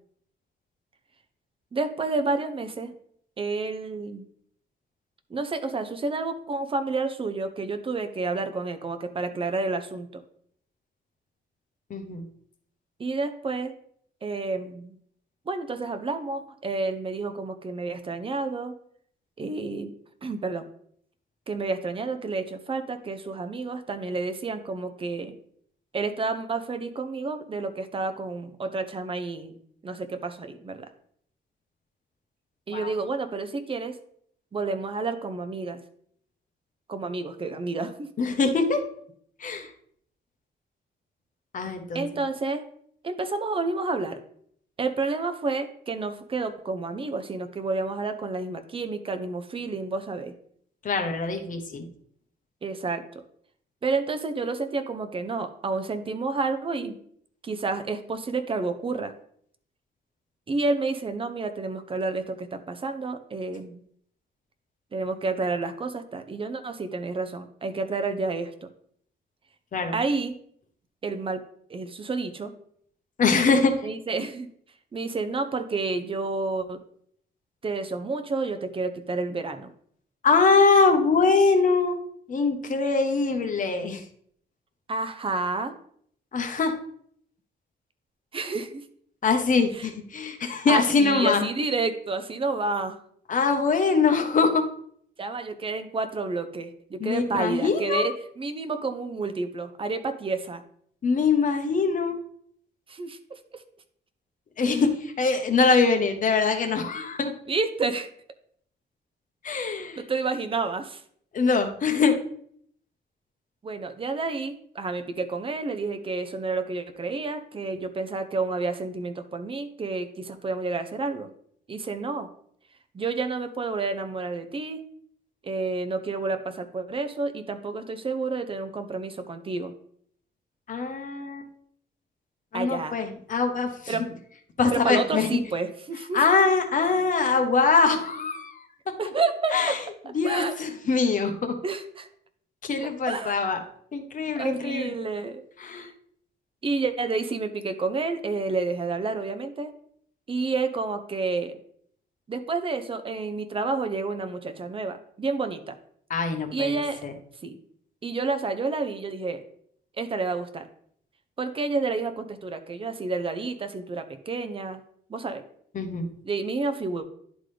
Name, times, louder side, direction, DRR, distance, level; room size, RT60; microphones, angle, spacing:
voice 1, 1.7-2.9 3.4-4.2 5.3-10.2 13.0-13.7 14.2-15.0 15.5-18.7 19.4-19.9 20.2-20.6 21.5-25.4 25.9-29.6 29.8-30.9 32.7-33.9 34.5-35.8 36.9-38.1 41.9-42.6 43.0-44.2 44.8-50.3 52.6-53.0 53.8-57.0 57.4-59.1 60.5-63.8 64.9-68.7 69.9-70.3 71.0-71.4 71.7-72.5 73.8-74.5 74.9-76.8 77.6-79.7 84.9-85.7 88.3-88.8 89.7-89.9 90.7-93.0 95.2-100.6 102.9-103.2 103.5-103.6 107.5-108.1 110.0-111.0 113.6-121.3 121.7-122.3 122.9-124.8 125.4-129.7 132.5-133.0 133.9-134.1 134.7-136.2 139.0-139.8 140.2-140.5 141.6-142.1 142.8-143.4 144.4-145.4 145.8-145.9 146.6-149.7 150.3-151.6 152.3-155.8 156.5-157.1 157.4-157.6 158.0-159.4 160.0-160.7 161.4-164.8 165.1-165.4 166.2-167.1, right 3 dB, 30° right, 9 dB, 0.7 m, -30 dB
voice 2, 11.9-12.2 32.7-32.9 38.2-38.8 39.4-39.7 41.5-42.0 50.8-51.8 69.7-70.0 73.2-73.7 80.2-82.0 82.3-84.0 86.3-86.7 89.2-91.5 93.3-94.6 97.0-98.1 101.0-102.2 104.6-104.9 105.2-107.3 109.4-110.0 111.3-112.2 130.7-131.5 132.5-134.0 134.6-135.3 136.1-138.5 139.5-139.8 140.1-141.6 142.6-143.6 143.9-144.9 145.6-145.9 156.1-157.1 165.7-166.1, left 4 dB, 45° left, 4 dB, 1.1 m, -23 dB
11.0 x 3.8 x 3.3 m, 0.65 s
cardioid pair, 115°, 18 cm